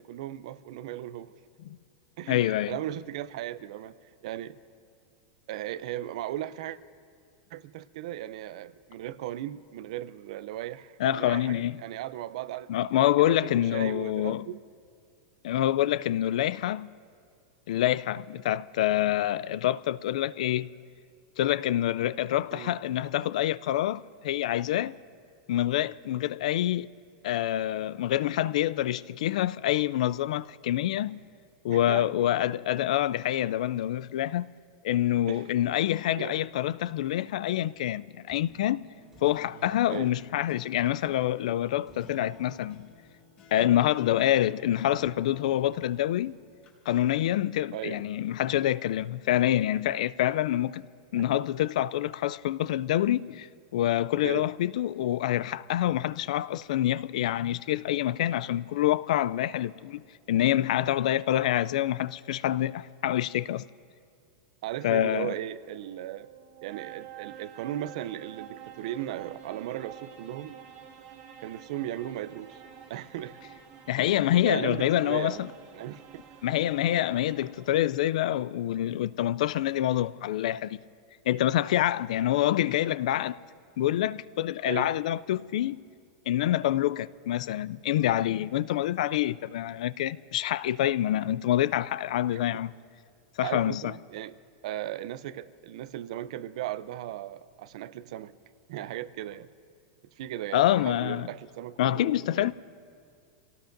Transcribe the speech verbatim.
كلهم وافقوا ان هم يلغوا الهوك. ايوه انا ايوه. عمري ما شفت كده في حياتي بأمان يعني. آه، هي هي معقوله في حاجه بتتاخد كده يعني، آه، من غير قوانين، من غير لوائح، لا، من غير اي قوانين حاجه ايه؟ يعني، قعدوا مع بعض قعدة ما ما هو بقول لك يشربوا انه شاي ويتغدوا. ما هو بقول لك انه اللائحه اللائحه بتاعت آه، الرابطه بتقول لك ايه؟ بتقول لك انه الر- الرابطه مم. حق انها تاخد اي قرار هي عايزاه، من غير من غير اي آه، من غير ما حد يقدر يشتكيها في اي منظمه تحكيميه. و فعلا. وأد... أد... اه دي حقيقه، ده بند موجود في اللائحه، انه انه اي حاجه، اي قرار تاخده اللائحه ايا كان، يعني ايا كان، فهو حقها ايوه. ومش من حق حد يشتكي. يعني مثلا لو لو الرابطه طلعت مثلا النهارده وقالت ان حرس الحدود هو بطل الدوري، قانونيا ت- ايوه. يعني محدش يقدر يتكلمها فعليا، يعني فع- فعلا ممكن النهارده تطلع تقول لك حرس الحدود بطل الدوري، وكل ايوه. يروح بيته وهيبقى حقها، ومحدش عارف اصلا ياخد يعني يشتكي في اي مكان، عشان كله وقع على اللائحه اللي بتقول ان هي من حقها تاخد اي قرار هي عايزاه، ومحدش فيش حد حقه يشتكي اصلا. ف عارف اللي هو ايه ال يعني ال ال القانون مثلا اللي الديكتاتوريين على مر العصور كلهم كان نفسهم يعملوه ما يدروس. الحقيقه، ما هي يعني الغريبه ان ديكتاتورية هو يا عم. مثلا، ما هي ما هي ما هي الديكتاتورية ازاي بقى، وال تمنتاشر نادي مضوا على اللائحة دي؟ انت مثلا في عقد، يعني هو راجل جاي لك بعقد بيقول لك خد ايوه. العقد ده مكتوب فيه ان انا بملكك مثلا، امضي عليه، وانت مضيت عليه. طب يعني اوكي، مش حقي؟ طيب ما انا انت مضيت على الحق العقد ده يا عم، صح ولا عارف مش صح؟ مثلا يعني، آه الناس اللي كانت الناس اللي زمان كانت بتبيع ارضها عشان اكلة سمك. يعني حاجات كده يعني، كانت في كده يعني، اه، كان حد يقول ما اكلة سمك ما هو اكيد ويبيعه. بيستفاد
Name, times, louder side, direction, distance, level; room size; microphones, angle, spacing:
voice 1, 0.0-1.3 2.2-4.0 4.2-4.6 5.5-6.8 7.5-12.7 13.0-14.6 22.5-22.8 31.7-32.1 35.3-35.5 36.2-36.4 39.9-40.1 47.7-48.1 51.1-51.3 54.2-54.5 64.6-66.3 66.6-70.6 71.4-72.6 72.9-73.4 73.9-75.5 75.7-76.3 84.6-85.0 92.3-92.4 93.4-94.4 94.6-98.4 98.7-99.5 100.2-102.5, right 12 dB, 60° right, 0.5 m, -37 dB
voice 2, 2.3-2.8 11.0-11.8 12.7-14.4 15.4-16.9 17.7-20.7 21.4-24.9 25.5-26.9 27.2-31.2 31.6-34.5 34.8-38.8 39.2-42.9 43.5-46.4 46.9-50.8 51.1-53.5 53.7-60.0 60.3-63.7 64.8-65.3 73.9-75.5 76.4-80.8 81.3-83.4 83.8-85.8 86.3-92.8 93.4-93.9 100.5-101.3 101.8-102.5, left 13 dB, 70° left, 0.3 m, -26 dB
sound 1, 38.3-46.3, right 1 dB, 5° right, 2.3 m, -54 dB
sound 2, 39.0-47.6, left 6 dB, 30° left, 1.8 m, -56 dB
sound 3, 65.5-78.3, right 10 dB, 35° right, 1.3 m, -49 dB
28.0 x 18.0 x 2.6 m
supercardioid pair, 165°, 4 cm